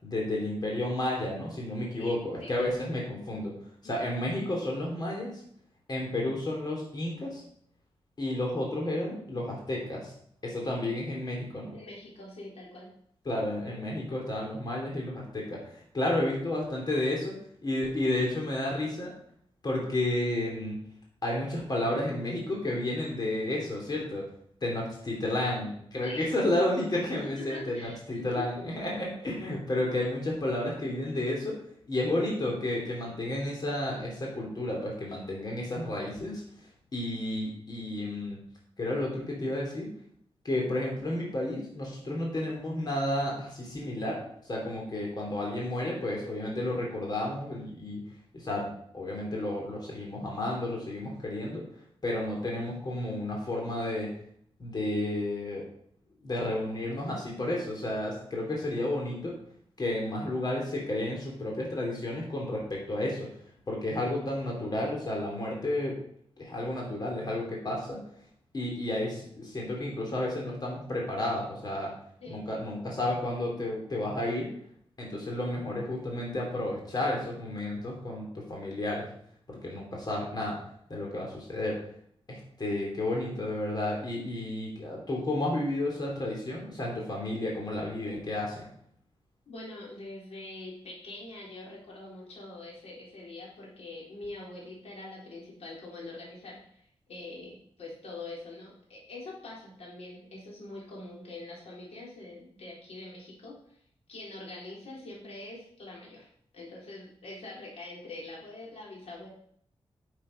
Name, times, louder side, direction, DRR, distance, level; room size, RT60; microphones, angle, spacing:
voice 1, 0.0-3.5 3.8-5.3 5.9-7.4 8.2-10.1 10.4-11.7 13.2-17.3 17.6-19.1 19.6-20.8 21.2-24.2 24.6-31.5 31.9-36.4 36.9-38.4 38.8-39.9 40.4-48.0 48.3-51.6 52.0-54.1 54.6-55.7 56.2-59.3 59.8-63.3 63.7-66.0 66.4-68.0 68.5-71.9 72.3-74.5 75.0-79.0 79.5-80.6 80.9-81.8 82.3-88.7, left 1 dB, 40° left, -2 dB, 3.1 m, -31 dB
voice 2, 1.9-2.5 3.8-4.0 11.7-12.9 26.0-26.3 27.3-28.6 72.2-72.4 89.5-96.8 97.1-103.8 104.1-106.3 106.5-109.3, left 2 dB, 85° left, -4 dB, 4.0 m, -44 dB
9.5 x 7.4 x 5.1 m, 0.66 s
wide cardioid pair, 135°, 10 cm